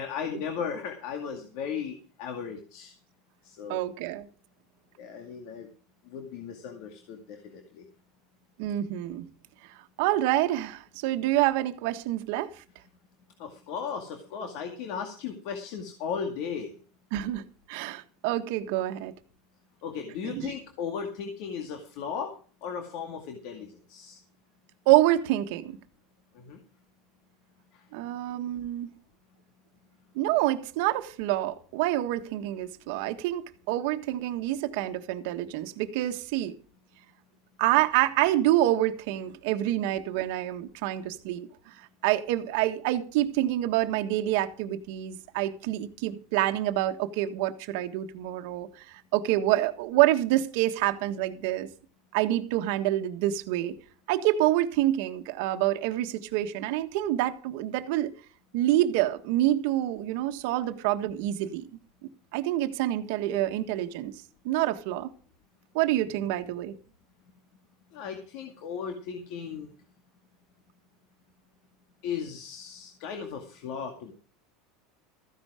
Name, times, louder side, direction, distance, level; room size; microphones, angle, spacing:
voice 1, 0.0-2.9 3.4-3.8 5.0-5.7 6.1-7.8 13.4-16.8 19.8-22.3 22.6-24.2 26.4-26.6 67.9-69.7 72.0-74.1, left 7 dB, 60° left, 2.2 m, -36 dB
voice 2, 3.7-4.3 8.6-9.2 10.0-12.5 17.1-17.4 17.7-19.1 20.2-20.5 24.9-25.7 27.9-28.9 30.1-36.5 37.6-41.5 42.0-51.7 52.1-53.7 54.1-58.1 58.5-61.6 62.3-64.1 64.4-65.1 65.7-66.7, right 14 dB, 65° right, 1.4 m, -27 dB
14.5 x 10.0 x 4.9 m
supercardioid pair, 150°, 0 cm